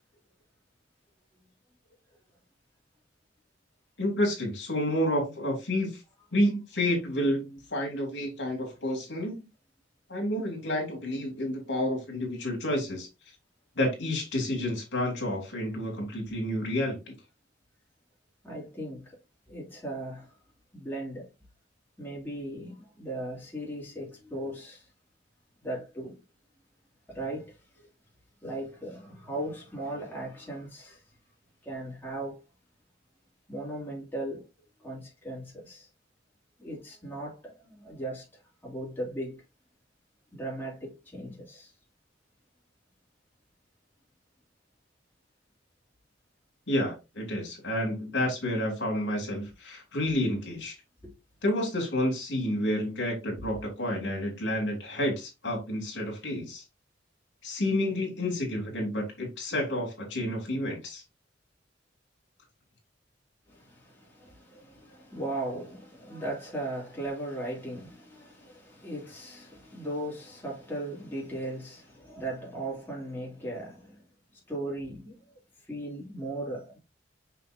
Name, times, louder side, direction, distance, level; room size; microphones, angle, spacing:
voice 1, 4.0-6.0 6.3-9.4 10.1-13.1 13.7-17.1 46.7-50.7 51.4-56.6 57.4-61.0, left 1 dB, 70° left, 3.0 m, -30 dB
voice 2, 18.4-19.1 19.5-20.3 20.7-21.3 22.0-24.8 25.6-26.2 27.1-27.6 28.4-31.0 31.6-32.4 33.5-34.5 34.8-35.9 36.6-38.3 38.6-39.4 40.3-41.7 51.0-51.2 63.5-74.1 74.5-75.4 75.7-76.8, right 1 dB, 10° left, 2.9 m, -37 dB
6.0 x 5.9 x 2.7 m
head